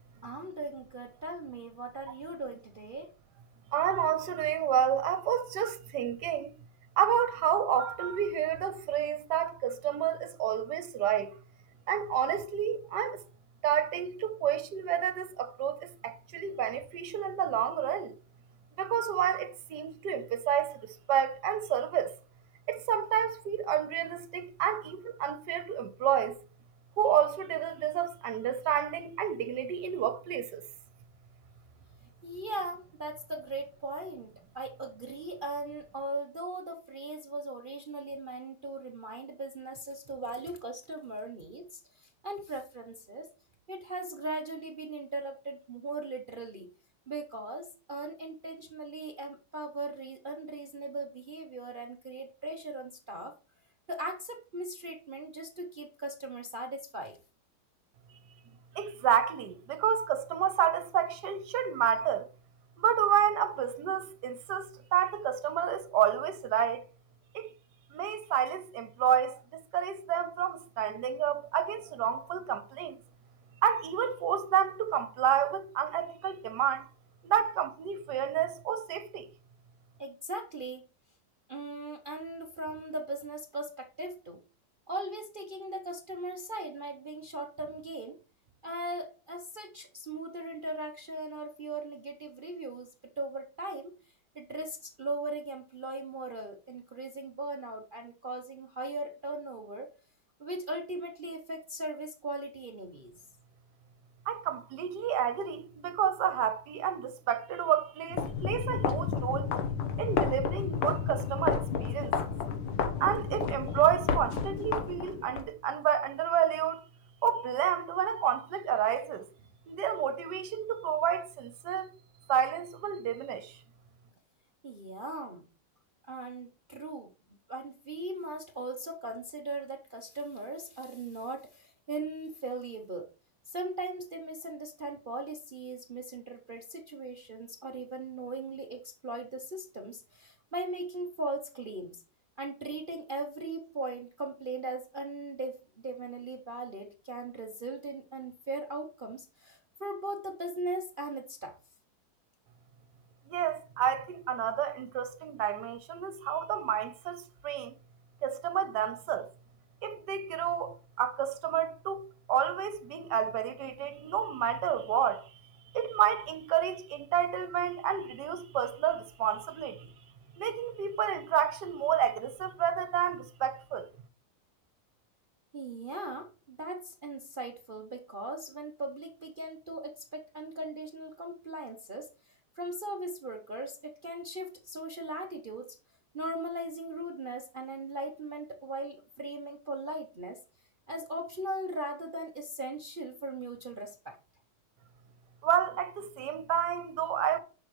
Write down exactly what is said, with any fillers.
I'm doing good. Tell me, what are you doing today? I'm also doing well. I was just thinking about how often we hear the phrase that customer is always right. And honestly, I'm starting to question whether this approach is actually beneficial in the long run. Because while it seems to emphasize respect and service, it sometimes feels unrealistic and even unfair to employees who also deserve deserves understanding and dignity in workplaces. Yeah, that's the great point. I agree, and although the phrase was originally meant to remind businesses to value customer needs and preferences, it has gradually been interrupted more literally because unintentionally empower re- unreasonable behavior and create pressure on staff to accept mistreatment just to keep customers satisfied. Exactly, because customer satisfaction should matter. But when a business insists that the customer is always right, it may silence employees, discourage them from standing up against wrongful complaints, and even force them to comply with unethical demand that company fairness or safety. Exactly. Mm, and from the business perspective too, always taking the customer side might bring short-term gain, uh, as such smoother interaction or fewer negative reviews, but over time it risks lowering employee morale, increasing burnout, and causing higher turnover, which ultimately affects service quality anyways. I completely agree because a happy and respected workplace plays a huge role in delivering good customer experiences. And if employees constantly feel un- un- undervalued or blamed when a conflict arises, their motivation to provide sincere silence will diminish. Yeah, and true. And we must also consider that customers are not infallible. Sometimes they misunderstand policies, misinterpret situations, or even knowingly exploit the systems by making false claims and treating every point complained as undefinitely valid can result in unfair outcomes for both the business and its staff. Yes, I think another interesting dimension is how the mindsets train customer themselves. If they grow a customer to always being validated no matter what, it might encourage entitlement and reduce personal responsibility, making people interaction more aggressive rather than respectful. Yeah, that's insightful because when public began to expect unconditional compliances from service workers, it can shift social attitudes, normalizing rudeness and enlightenment while framing politeness as optional rather than essential for mutual respect. While at the same time, though I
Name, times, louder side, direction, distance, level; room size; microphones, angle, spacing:
voice 1, 0.2-3.1 32.2-43.3 43.7-46.7 47.1-53.3 53.9-57.2 80.0-80.8 81.5-84.4 84.9-88.2 88.6-92.9 93.2-93.9 94.3-99.9 100.4-103.1 124.6-125.5 126.1-127.1 127.5-133.1 133.5-142.0 142.4-145.6 145.8-151.5 175.5-182.1 182.6-185.8 186.1-190.4 190.9-194.2, right 2 dB, 75° right, 0.4 m, -39 dB
voice 2, 3.7-6.5 7.0-11.3 11.9-13.2 13.6-18.1 18.8-22.1 22.7-26.4 27.0-30.6 58.7-62.3 62.8-66.8 67.3-67.5 67.9-73.0 73.6-76.9 77.2-79.3 104.3-109.5 110.0-112.1 113.0-116.8 117.2-119.2 119.7-121.9 122.3-123.6 153.3-157.7 158.2-159.3 159.8-162.0 162.3-165.3 165.7-169.9 170.4-173.9 195.4-197.4, right 10 dB, 60° right, 1.4 m, -29 dB
sound 1, 108.1-115.4, left 6 dB, 75° left, 1.9 m, -31 dB
11.0 x 6.3 x 3.1 m
omnidirectional pair, 2.4 m